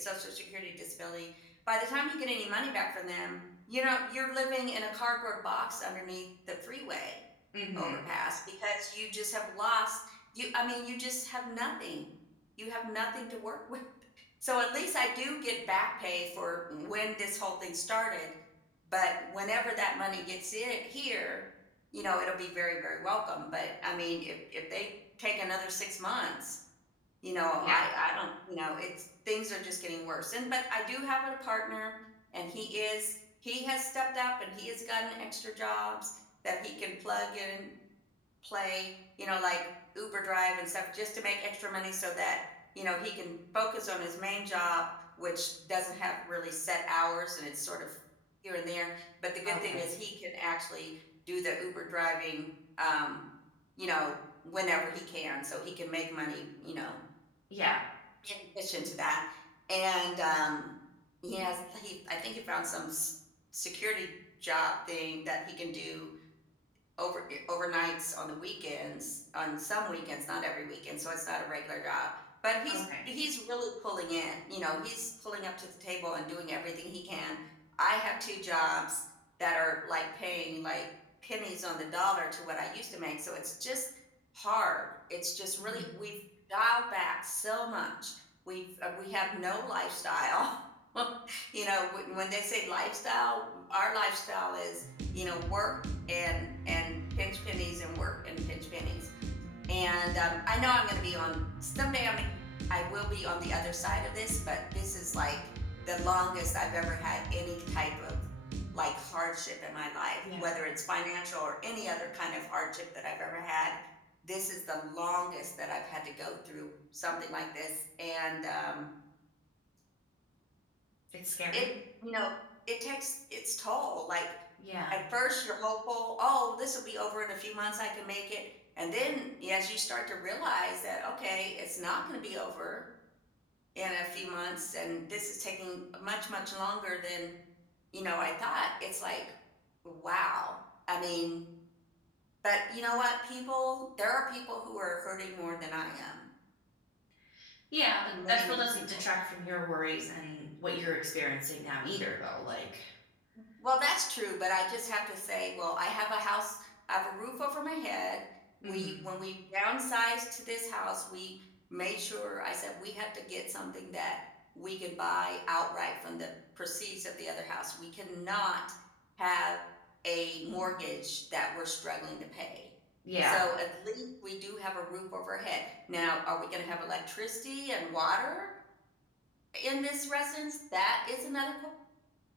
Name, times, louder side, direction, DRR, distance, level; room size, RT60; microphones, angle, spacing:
voice 1, 0.0-3.4 3.7-7.2 7.8-12.1 12.6-13.8 14.4-18.3 18.9-21.4 21.9-24.9 25.2-26.6 27.2-28.9 29.3-31.9 32.3-33.1 33.4-36.1 36.4-37.7 38.4-38.9 39.2-39.7 39.9-42.4 42.8-44.9 45.2-47.9 48.4-52.5 52.8-53.2 53.8-54.2 54.4-57.0 58.2-59.4 59.7-60.7 61.2-63.1 63.5-64.1 64.4-66.1 67.0-72.1 72.4-77.4 77.8-79.0 79.4-80.8 81.2-83.8 84.3-86.2 86.5-88.1 88.5-90.6 90.9-94.8 95.1-95.8 96.1-99.1 99.7-102.4 102.7-105.4 105.9-108.2 108.7-113.8 114.2-118.9 121.5-121.7 122.0-122.3 122.7-124.3 124.9-128.4 128.8-132.8 133.8-137.3 137.9-139.2 139.8-140.6 140.9-141.4 142.4-146.2 148.1-148.5 153.4-158.2 158.6-161.3 161.7-164.2 164.6-168.6 169.2-169.6 170.0-172.7 173.3-178.5 179.5-181.7, left 1 dB, ahead, -4 dB, 0.6 m, -36 dB
voice 2, 7.5-8.0 27.6-27.8 49.4-49.8 57.5-57.8 72.7-72.8 85.6-85.9 110.2-110.5 121.1-121.7 124.6-124.9 147.3-152.9 158.6-159.0 173.0-173.4, left 2 dB, 65° left, -3 dB, 0.5 m, -35 dB
sound 1, 94.8-108.9, right 2 dB, 70° right, 0.4 m, -40 dB
3.3 x 2.6 x 2.4 m, 0.84 s
head